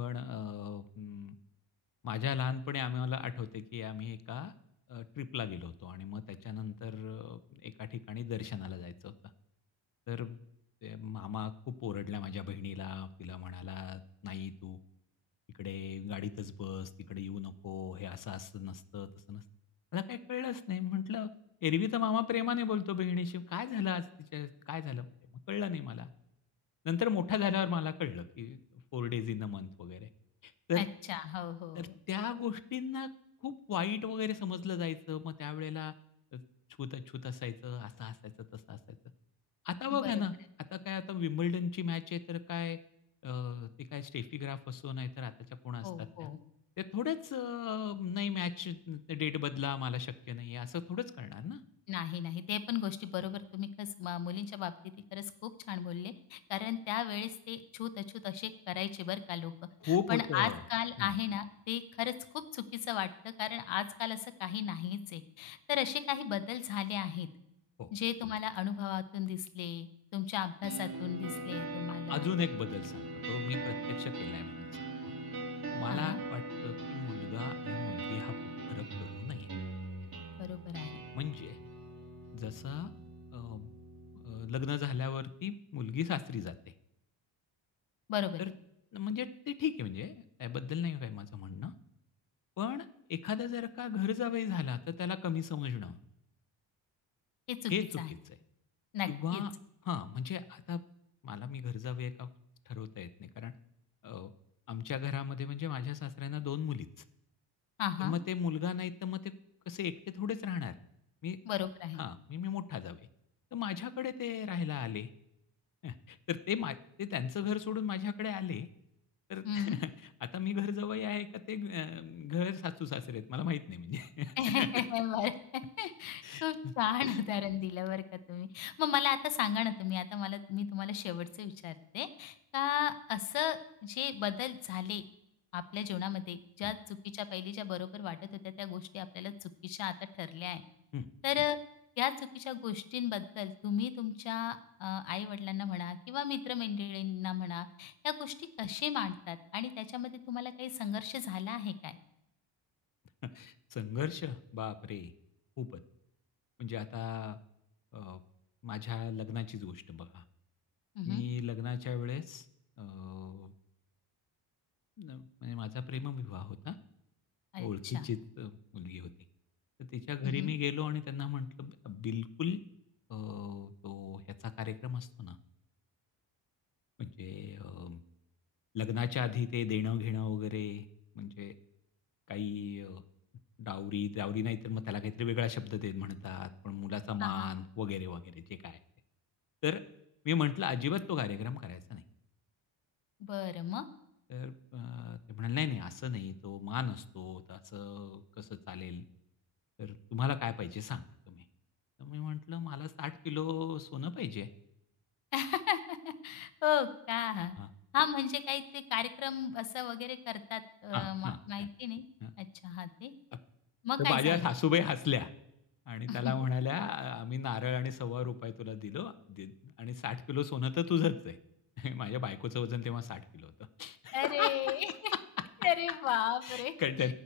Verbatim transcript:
पण अ, अं, माझ्या लहानपणी आम्हाला आठवतंय, की आम्ही एका अ, ट्रिपला गेलो होतो आणि मग त्याच्यानंतर अ, एका ठिकाणी दर्शनाला जायचं होतं. तर ते मामा खूप ओरडल्या माझ्या बहिणीला. तिला म्हणाला, "नाही तू इकडे गाडीतच बस, तिकडे येऊ नको. हे असं असं नसतं, तसं नसतं." मला काही कळलंच नाही. म्हटलं, एरवी तर मामा प्रेमाने बोलतो बहिणीशी. काय झालं आज तिच्या काय झालं? मग कळलं नाही मला. नंतर मोठा झाल्यावर मला कळलं, की four days in a month वगैरे. तर अच्छा. हो, तर हो. त्या गोष्टींना खूप वाईट वगैरे समजलं जायचं. मग त्यावेळेला अ, छूत-अछूत असायचं, असं असायचं, तसं असायचं. आता बघा ना, बरोबर आहे. आता काय आता विम्बल्डनची मॅच आहे तर काय अ, ते काय स्टेफी ग्राफ असो नाहीतर आताच्या कोण हो, असतात त्या. हो. ते थोडेच अ, नाही मॅच डेट बदला, मला शक्य नाहीये, असं थोडंच करणार ना. नाही, नाही. ते पण गोष्टी बरोबर तुम्ही खच म मुलींच्या बाबतीत खरंच खूप छान बोलले. कारण त्यावेळेस ते छूत-अछूत असे करायचे बरं का लोकं. खूप पण होतं. आजकाल हं. आहे ना, ते खरंच खूप चुकीचं वाटतं कारण आजकाल असं काही नाहीच आहे. तर असे काही बदल झाले आहेत, हो. जे तुम्हाला अनुभवातून दिसले, तुमच्या अभ्यासातून दिसले तुम्हाला? अजून एक बदल सांगतो. तो मी प्रत्यक्ष केलाय म्हणून सांगतो. हां, मला हां. वाटतं, की मुलगा आणि मुलगी हा फ फरक करू नये. बरोबर आहे. म्हणजे जसं अ, अ, लग्न झाल्यावरती मुलगी सासरी जाते. बरोबर तर आहे. म्हणजे ते ठीक आहे म्हणजे त्याबद्दल नाही काही माझं म्हणणं. पण एखादा जर का घर जावई झाला, तर त्याला कमी समजणं हे हे चुकीचं आहे. चुकीचं आहे. किंवा नक्कीच. हां, म्हणजे आता मला मी घर जावई आहे का ठरवता येत नाही. कारण अ, आमच्या घरामध्ये म्हणजे माझ्या सासऱ्यांना दोन मुलीच. हां, तर हां. मग ते मुलगा नाही तर मग ते कसे एकटे थोडेच राहणार. मी बरोबर आहे. हां, मी मी मोठा जावई. तर माझ्याकडे ते राहायला आले. तर ते मा ते त्यांचं घर सोडून माझ्याकडे आले. तर हं. आता मी घर जावई आहे का ते अ, घर सासू-सासरे आहेत मला माहीत नाही म्हणजे. बरं. खूप छान उदाहरण दिलं बरं का तुम्ही. मग मला आता सांगा ना तुम्ही आता मला मी तुम्हाला शेवटचं विचारते, का असं जे बदल झाले आपल्या जीवनामध्ये, ज्या हं, चुकीच्या पहिली ज्या बरोबर वाटत होत्या, त्या गोष्टी आपल्याला चुकीच्या आता ठरल्या आहे. हं. तर अ, या चुकीच्या गोष्टींबद्दल तुम्ही तुमच्या अ, आई-वडिलांना म्हणा किंवा मित्रमंडळींना म्हणा, या गोष्टी कसे मांडतात आणि त्याच्यामध्ये तुम्हाला काही संघर्ष झाला आहे काय? संघर्ष बापरे! खूपच. म्हणजे आता अ, माझ्या लग्नाचीच गोष्ट बघा. हं, मी लग्नाच्या वेळेस अ, न म्हणजे माझा प्रेमविवाह होता. अच्छा. ओळखीचीच अ, मुलगी होती. तर तिच्या घरी हं, मी गेलो आणि त्यांना म्हटलं बिलकुल अ, तो ह्याचा कार्यक्रम असतो ना, म्हणजे अ, लग्नाच्या आधी ते देणं-घेणं वगैरे म्हणजे काही अ, डावरी, डावरी नाही तर मग त्याला काहीतरी वेगळा शब्द ते म्हणतात. पण मुलाचा हां, हां. मान वगैरे, वगैरे जे काय आहे ते. तर मी म्हटलं, "अजिबात तो कार्यक्रम करायचा नाही." बरं मग? तर अ, ते म्हणाले, "नाही, नाही असं नाही. तो मान असतो. तर असं कसं चालेल? तर तुम्हाला काय पाहिजे सांगा तुम्ही." तर मी म्हटलं, "मला साठ किलो सोनं पाहिजे." हो का? हां, हां, म्हणजे काही ते कार्यक्रम असं वगैरे करतात हां, अ, मा हां, हां, माहिती नाही. हां. अच्छा, हां, ते. मग तर काय माझ्या झालं? सासूबाई हसल्या आणि त्याला म्हणाल्या, "आ आम्ही नारळ आणि ₹सव्वा रुपये तुला दिलो दे आणि साठ किलो सोनं तर तुझंच आहे." माझ्या बायकोचं वजन तेव्हा साठ किलो होतं. अरे! अरे बापरे! कारण त्या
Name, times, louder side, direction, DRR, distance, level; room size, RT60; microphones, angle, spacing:
voice 1, 0.0-1.3 2.0-4.5 4.9-9.1 10.1-10.4 10.8-14.8 15.6-19.4 19.9-21.3 21.6-24.1 24.3-25.1 25.5-26.1 26.8-28.6 28.9-30.1 30.4-30.8 31.7-33.1 33.4-35.9 36.3-36.4 36.8-39.0 39.6-40.4 40.7-42.8 43.2-45.3 45.6-46.3 46.8-51.6 59.8-60.6 61.0-61.1 67.8-67.9 72.1-74.7 75.7-78.4 78.7-79.5 81.1-81.6 82.3-82.9 83.3-83.7 84.2-86.6 88.4-88.5 88.9-91.7 92.6-96.0 97.7-98.0 99.1-99.5 99.9-100.8 101.2-102.3 102.7-103.5 104.0-104.3 104.7-106.9 108.0-109.3 109.7-110.7 111.2-111.4 112.0-113.0 113.5-115.1 115.8-118.7 119.3-119.9 120.2-124.8 126.2-126.7 127.0-127.2 136.6-136.7 140.9-141.1 153.2-155.1 155.6-155.8 156.6-157.4 157.9-158.2 158.6-160.2 161.0-162.5 162.8-163.5 165.0-166.8 167.6-169.1 169.8-172.6 173.1-175.4 177.0-178.0 178.7-180.9 181.1-181.5 182.3-183.0 183.6-188.8 189.6-189.8 190.2-192.0 194.3-199.0 199.8-201.4 202.0-204.5 207.6-207.7 210.9-211.7 212.2-212.3 214.0-215.3 215.9-221.4 221.8-223.5 223.8-225.2 226.4-227.1, left 9 dB, 45° left, 15 dB, 0.8 m, -36 dB
voice 2, 30.7-31.9 40.0-40.2 45.8-46.4 51.9-54.7 55.1-59.5 59.8-63.1 63.4-67.3 67.9-72.3 75.9-76.2 80.4-81.0 88.1-88.4 97.5-98.1 98.9-99.4 107.8-108.2 111.5-112.1 119.4-119.8 124.4-135.0 135.5-138.2 138.4-140.6 141.2-141.6 142.0-152.0 161.0-161.2 167.5-168.0 170.2-170.5 187.2-187.5 193.2-193.8 205.3-207.6 207.9-212.0 212.4-213.1 213.8-214.5 216.1-216.3 224.1-225.1 225.6-226.7, left 11 dB, 90° left, 12 dB, 0.9 m, -35 dB
sound 1, 70.6-84.6, right 2 dB, 50° right, 4.3 m, -41 dB
11.0 x 5.9 x 8.3 m, 0.80 s
cardioid pair, 90°, 46 cm